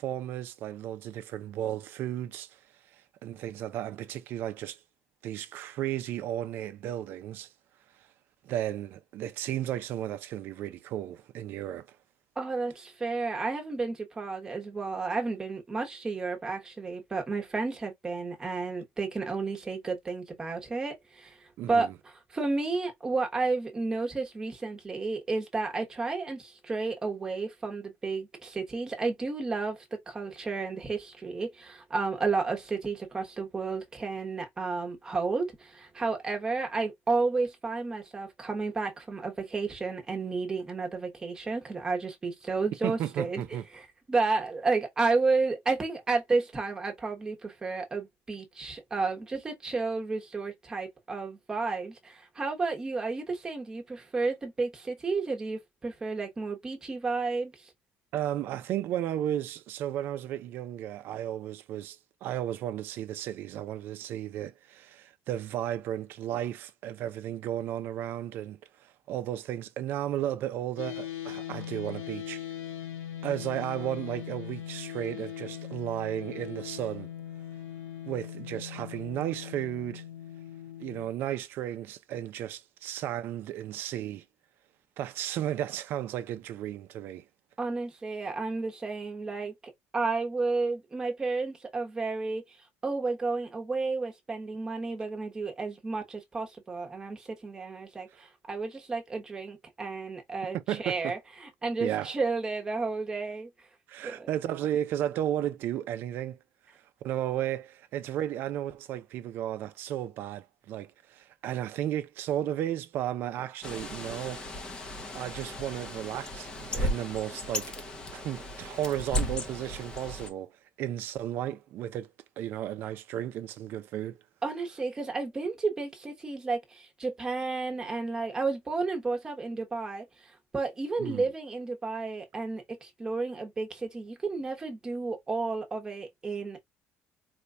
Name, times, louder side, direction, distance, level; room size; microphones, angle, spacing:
voice 1, 0.0-2.6 3.2-4.8 5.2-7.5 8.4-12.0 21.6-22.0 42.8-43.7 58.1-72.4 73.2-77.1 78.1-80.0 80.8-84.2 85.0-87.2 100.5-101.2 101.8-102.1 103.9-106.4 107.0-114.4 115.1-117.8 118.1-120.5 120.8-124.2 131.0-131.3, right 11 dB, 50° right, 0.5 m, -34 dB
voice 2, 12.4-21.9 22.3-57.7 87.6-92.4 92.8-103.5 104.0-104.3 124.4-136.6, right 3 dB, 15° right, 1.0 m, -32 dB
sound 1, 70.8-81.1, left 11 dB, 80° left, 1.0 m, -40 dB
Bird, 113.6-120.3, equal, 20° left, 0.6 m, -35 dB
4.4 x 2.3 x 2.6 m
cardioid pair, 175°, 4 cm